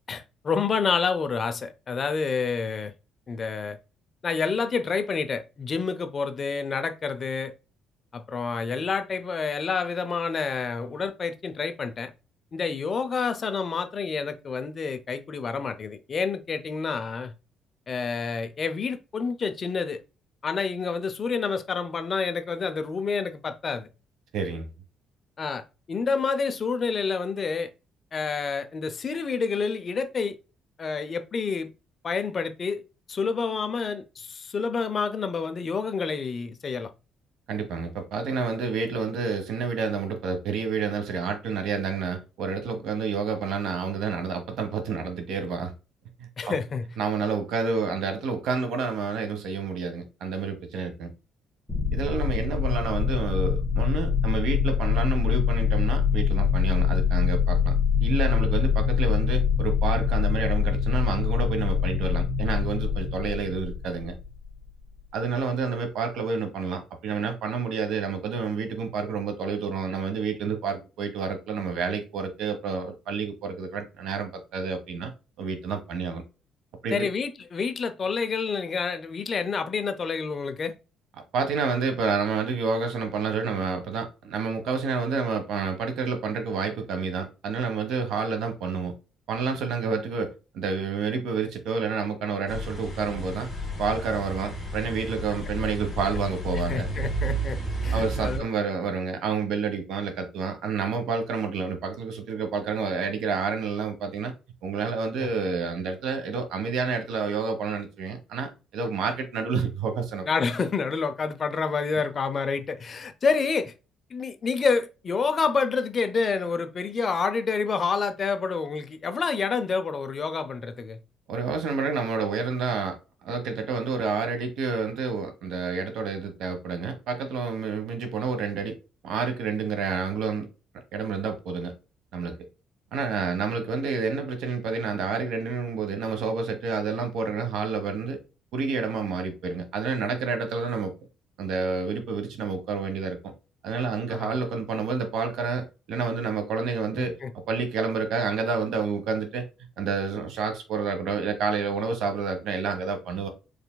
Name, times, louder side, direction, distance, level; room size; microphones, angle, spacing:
voice 1, 0.1-2.9 3.3-3.8 4.2-7.5 8.1-12.1 12.5-17.3 17.9-20.0 20.4-23.9 25.4-25.6 25.9-27.7 28.1-30.4 30.8-31.7 32.0-32.8 33.1-36.9 46.4-47.0 76.9-80.7 96.5-98.5 105.2-105.3 110.3-113.7 114.1-121.0 144.1-144.4 147.0-147.3, left 5 dB, 30° left, 0.6 m, -28 dB
voice 2, 24.3-24.7 37.5-45.7 46.2-46.5 47.0-51.1 51.9-57.7 58.0-64.1 65.1-75.1 75.4-76.2 76.8-77.0 81.3-88.9 89.3-93.5 93.8-96.9 97.9-104.3 104.6-110.3 121.3-123.0 123.2-128.7 129.0-130.5 130.9-131.7 132.1-132.4 132.9-138.2 138.5-140.9 141.4-143.2 143.6-147.2 147.5-149.4 149.8-153.3, right 5 dB, 75° right, 1.1 m, -29 dB
sound 1, 51.7-64.7, left 6 dB, ahead, 1.6 m, -24 dB
sound 2, 92.5-98.4, right 1 dB, 15° left, 2.1 m, -31 dB
4.9 x 3.4 x 2.2 m
cardioid pair, 145°, 0 cm